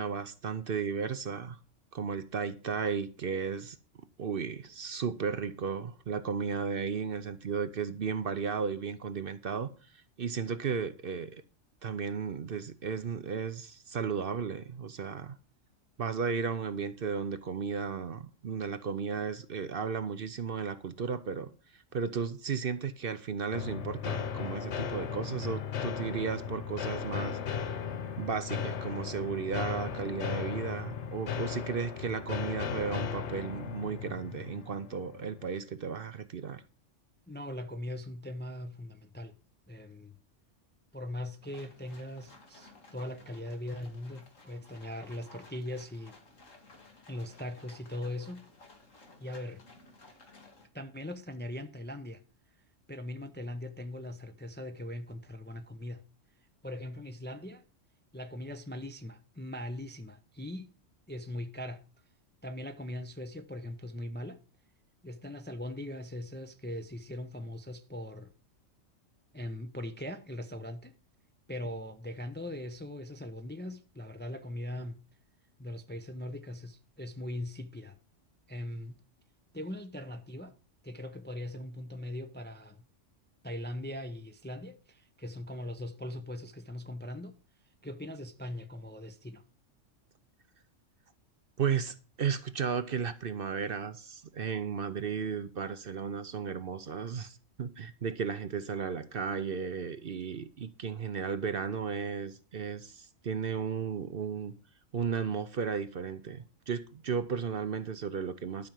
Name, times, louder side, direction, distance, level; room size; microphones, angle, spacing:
voice 1, 0.0-1.6 1.9-11.4 11.8-15.4 16.0-27.8 28.2-36.6 91.6-104.5 104.9-108.7, right 6 dB, 55° right, 0.8 m, -34 dB
sound 1, 23.5-35.5, left 7 dB, 65° left, 1.2 m, -36 dB
voice 2, 37.3-39.3 39.7-40.1 40.9-46.2 47.1-48.4 49.2-49.6 50.7-52.2 52.9-56.0 56.6-57.6 58.1-60.7 61.1-61.8 62.4-64.4 65.0-68.3 69.3-70.9 71.5-75.0 75.6-78.0 78.5-79.0 79.5-80.5 80.8-82.9 83.4-87.4 87.8-89.4, left 1 dB, 10° left, 0.5 m, -40 dB
sound 2, 41.4-50.7, left 3 dB, 85° left, 2.5 m, -56 dB
12.0 x 5.1 x 7.4 m
omnidirectional pair, 1.3 m